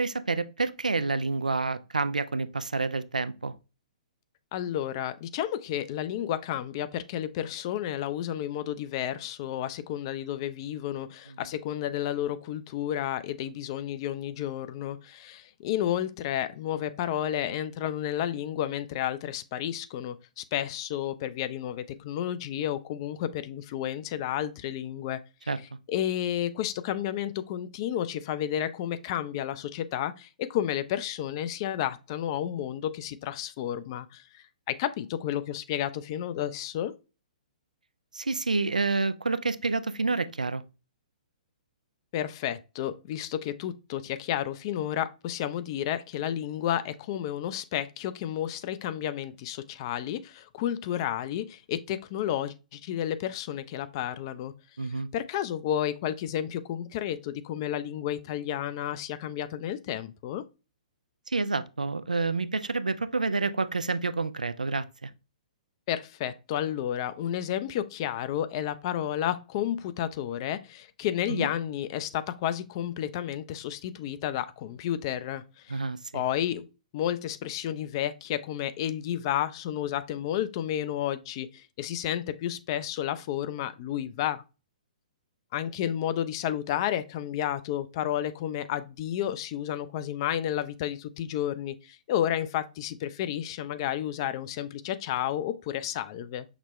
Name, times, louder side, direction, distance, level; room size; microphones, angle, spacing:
voice 1, 0.0-3.5 25.5-25.6 38.1-40.6 54.8-55.1 61.3-65.1 71.3-71.5 75.7-76.2, right 3 dB, 85° right, 0.3 m, -28 dB
voice 2, 4.5-25.5 25.9-36.9 42.1-54.5 54.8-54.9 55.1-60.4 65.9-75.8 76.1-76.7 76.9-84.4 85.5-96.5, left 11 dB, 40° left, 0.4 m, -31 dB
5.9 x 2.1 x 3.0 m
figure-of-eight pair, 120°, 4 cm